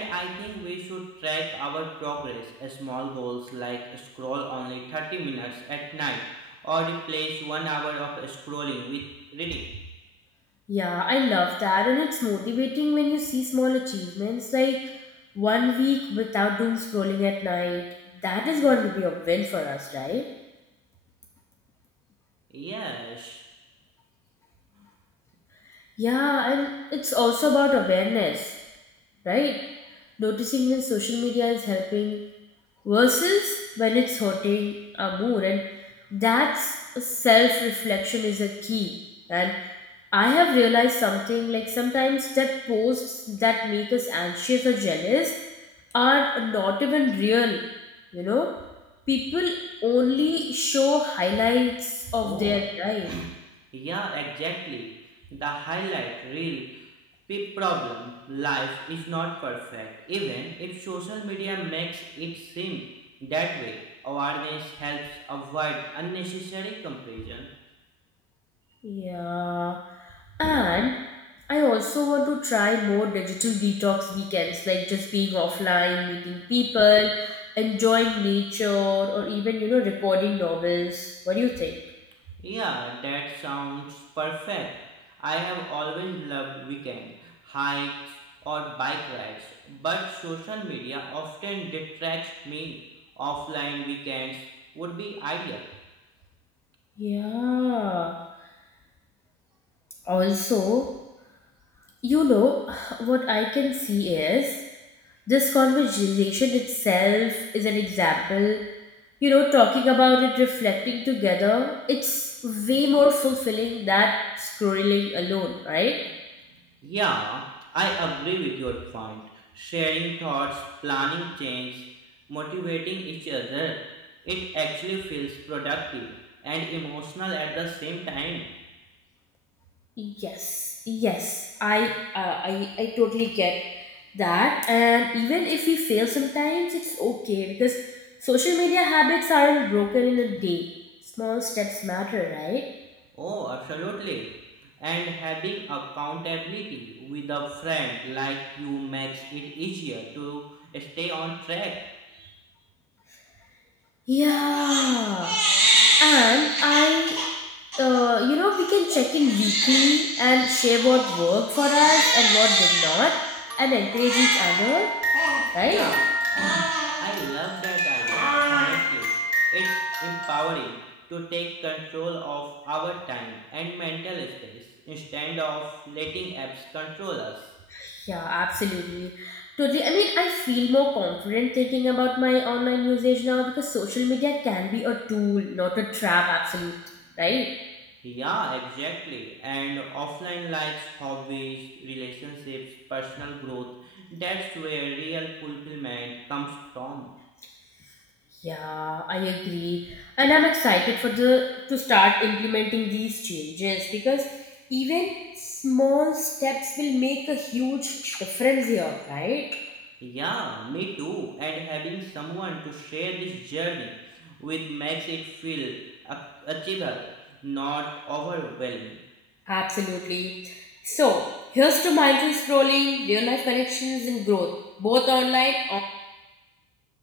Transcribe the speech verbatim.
I think we should track our progress. Small goals like scroll only thirty minutes at night or replace one hour of scrolling with reading. Yeah, I love that, and it's motivating when you see small achievements like one week without doom scrolling at night. That is going to be a win for us, right? Yes, Yeah, and it's also about awareness, right? Noticing when social media is helping versus when it's hurting our mood, and that's self reflection is a key. And I have realized something like sometimes that posts that make us anxious or jealous are not even real, you know? People only show highlights of their oh, life. yeah, exactly. The highlight reel. Big problem. Life is not perfect. Even if social media makes it seem that way, awareness helps avoid unnecessary comparison. Yeah, and I also want to try more digital detox weekends, like just being offline, meeting people, enjoying nature, or even, you know, recording novels. What do you think? Yeah, that sounds perfect. I have always loved weekend hikes or bike rides, but social media often detracts me. Offline weekends would be ideal. Yeah. Also, you know, what I can see is this conversation itself is an example. You know, talking about it, reflecting together, it's way more fulfilling than scrolling alone, right? Yeah, I agree with your point. Sharing thoughts, planning change, motivating each other, it actually feels productive and emotional at the same time. Yes, yes, I, uh, I, I totally get that. And even if we fail sometimes, it's okay because social media habits aren't broken in a day. Small steps matter, right? Oh, absolutely. And having accountability with a friend like you makes it easier to stay on track. Yeah, and I, uh, you know, we can check in weekly and share what worked for us and what did not, and encourage each other, right? Yeah, I love that idea, honestly. It's empowering to take control of our time and mental space instead of letting apps control us. Yeah, absolutely. Totally. I mean, I feel more confident thinking about my online usage now because social media can be a tool, not a trap. Absolute, right? Yeah, exactly. And offline likes, hobbies, relationships, personal growth, that's where real fulfillment comes from. Yeah, I agree. And I'm excited for the to start implementing these changes because even small steps will make a huge difference here, right? Yeah, me too. And having someone to share this journey with makes it feel a- achievable, not overwhelming. Absolutely. So, here's to mindful scrolling, real life connections, and growth, both online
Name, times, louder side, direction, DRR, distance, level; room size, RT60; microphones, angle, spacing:
voice 1, 0.0-9.0 9.3-9.7 22.5-23.4 52.2-52.6 53.0-53.3 53.7-54.9 55.3-56.9 57.3-62.8 63.2-67.5 82.4-84.7 85.2-88.1 88.4-92.8 93.2-94.4 94.7-95.6 116.8-117.4 117.7-121.9 122.3-123.8 124.2-126.1 126.4-128.4 143.2-144.3 144.8-151.7 152.1-152.3 165.6-166.0 166.4-166.6 167.0-169.1 169.5-170.8 171.1-177.5 188.0-192.6 192.9-197.1 199.8-199.9 210.0-215.8 216.0-218.9, right 3 dB, 30° right, 1 dB, 0.9 m, -32 dB
voice 2, 10.7-15.0 15.4-17.8 18.2-20.3 26.0-28.5 29.3-29.6 30.2-32.2 32.9-35.6 36.1-39.0 39.3-39.5 40.1-45.3 45.9-47.6 48.1-48.5 49.1-53.1 68.8-71.0 71.5-81.8 97.0-98.1 100.1-100.9 102.0-104.5 105.3-108.7 109.2-116.0 130.0-137.8 138.2-140.6 141.2-142.7 154.1-157.2 157.8-164.9 165.5-165.9 177.7-186.7 187.2-187.5 198.3-209.5 219.5-221.3 221.5-224.5 224.8-225.8, left 4 dB, 15° left, 2 dB, 0.3 m, -23 dB
Crying sobbing, 154.3-154.8 155.2-157.3 157.7-158.0 158.5-170.5, right 1 dB, 15° right, 1.8 m, -24 dB
6.4 x 4.9 x 3.6 m, 1.1 s
cardioid pair, 145°, 15 cm